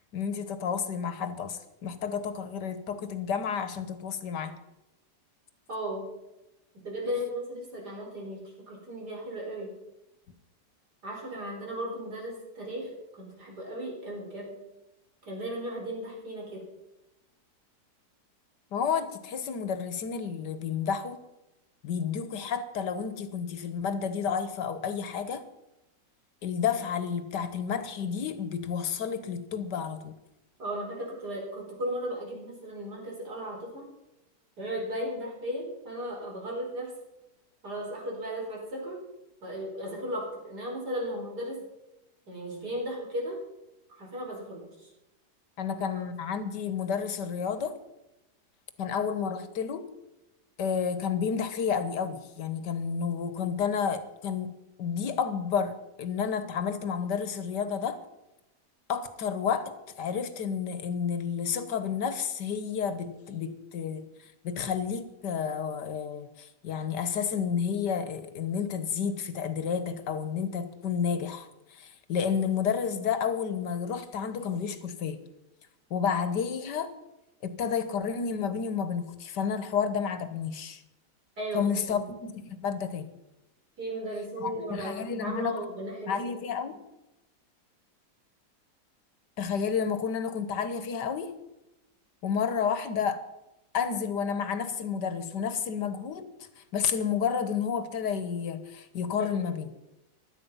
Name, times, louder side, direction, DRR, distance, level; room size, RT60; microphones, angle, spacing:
voice 1, 0.1-4.6 18.7-21.2 21.8-25.4 26.4-30.2 45.6-47.8 48.8-49.9 50.6-54.5 54.8-58.0 58.9-64.1 64.4-75.2 75.9-76.9 77.4-80.8 81.5-83.1 84.4-85.7 86.1-86.8 89.4-91.3 92.2-93.2 93.7-99.7, left 7 dB, 75° left, 12 dB, 1.8 m, -31 dB
voice 2, 5.7-6.1 6.8-8.4 8.7-9.7 11.0-14.5 15.3-16.6 30.6-33.9 34.6-36.9 37.6-39.0 39.4-41.6 42.3-43.4 43.9-44.9 81.4-82.1 83.8-86.2 99.2-99.3, equal, 65° right, -1 dB, 5.4 m, -36 dB
16.5 x 12.0 x 5.6 m, 0.94 s
omnidirectional pair, 1.8 m